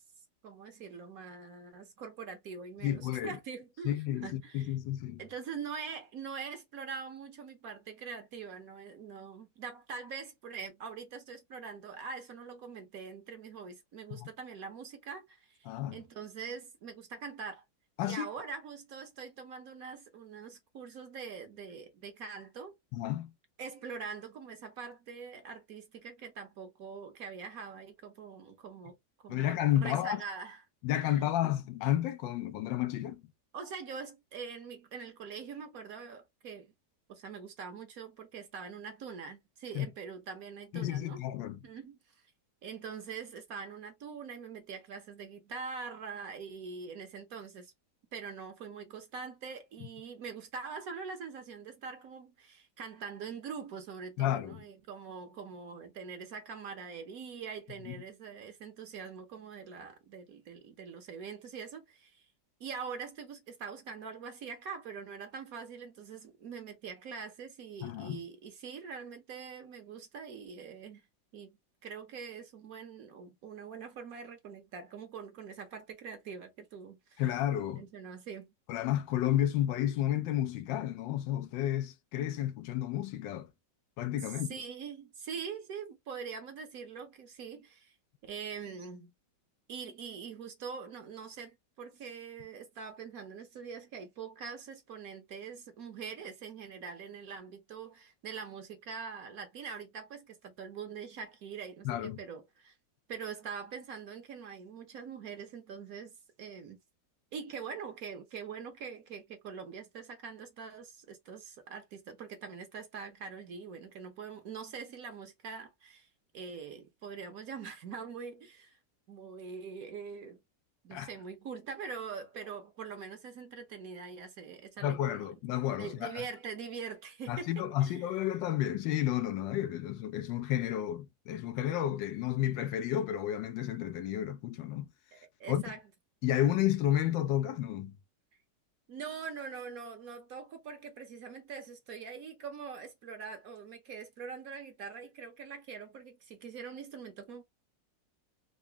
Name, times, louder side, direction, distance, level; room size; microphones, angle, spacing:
voice 1, 0.4-3.9 4.2-4.7 5.2-17.6 18.0-22.7 23.6-28.9 29.2-30.6 31.0-31.3 33.5-36.7 37.1-41.2 41.6-42.2 42.6-47.7 48.1-62.2 62.6-71.0 71.3-77.2 77.7-78.5 84.2-87.9 88.2-89.1 89.7-102.8 103.1-106.8 107.3-116.1 116.3-118.8 119.1-120.4 120.8-125.3 125.8-127.5 127.8-128.1 135.1-135.8 138.9-147.4, right 6 dB, 60° right, 1.0 m, -43 dB
voice 2, 2.8-3.4 3.8-5.2 14.1-14.3 15.7-16.0 18.0-18.3 22.9-23.3 29.3-30.2 30.8-33.2 39.7-39.9 40.7-41.6 54.2-54.6 57.9-58.0 67.8-68.2 77.2-77.8 78.7-83.5 84.0-84.5 101.8-102.2 120.9-121.1 124.8-126.2 127.3-134.9 135.5-135.6 136.2-138.0, left 12 dB, 85° left, 1.3 m, -31 dB
3.9 x 2.1 x 3.3 m
omnidirectional pair, 2.0 m